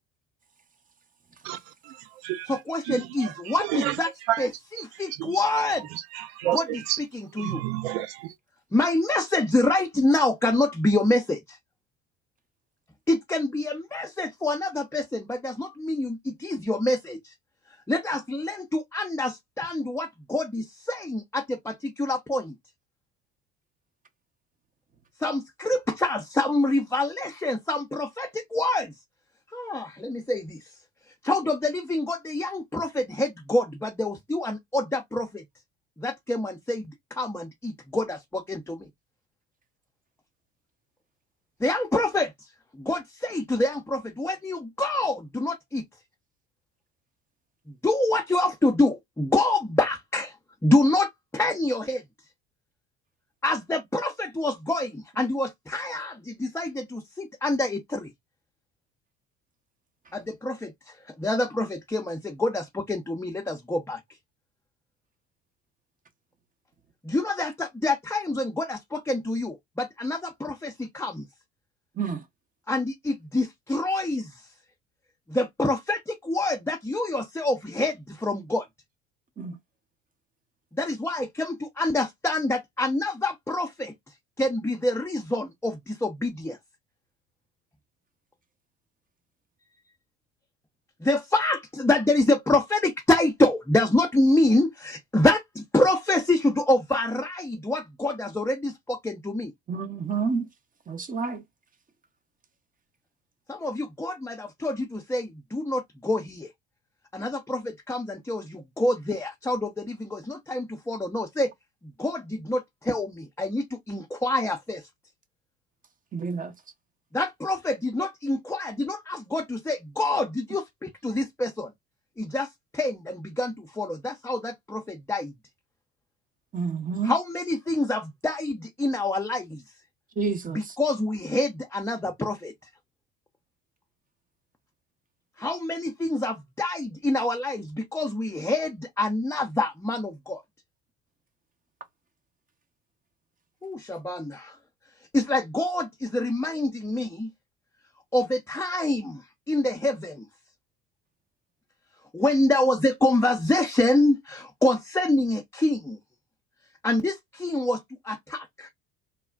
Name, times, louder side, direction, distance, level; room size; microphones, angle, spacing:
voice 1, 1.4-4.5 4.8-5.4 5.8-7.0 7.3-8.3, right 14 dB, 75° right, 0.5 m, -31 dB
voice 2, 2.5-4.1 4.4-4.5 5.0-5.9 6.5-6.8 7.4-7.6 8.7-11.6 13.1-17.3 17.9-22.5 25.2-28.9 29.5-30.6 31.2-35.4 36.0-38.9 41.6-42.5 42.7-45.8 47.7-50.3 50.6-52.0 53.4-58.1 60.1-64.0 67.0-71.2 72.7-74.4 75.3-78.7 80.7-83.9 84.4-86.6 91.0-99.5 103.5-106.5 107.1-111.5 112.0-114.9 117.1-121.7 122.2-125.3 127.0-129.6 130.5-132.5 135.4-140.4 143.6-144.6 145.1-147.3 148.1-150.3 152.1-156.0 156.8-158.7, left 2 dB, 10° left, 0.5 m, -26 dB
voice 3, 99.7-100.5 100.9-101.4 116.1-116.5 126.5-127.1 130.2-130.8, right 5 dB, 25° right, 0.7 m, -29 dB
3.3 x 2.1 x 2.3 m
hypercardioid pair, 70°, 32 cm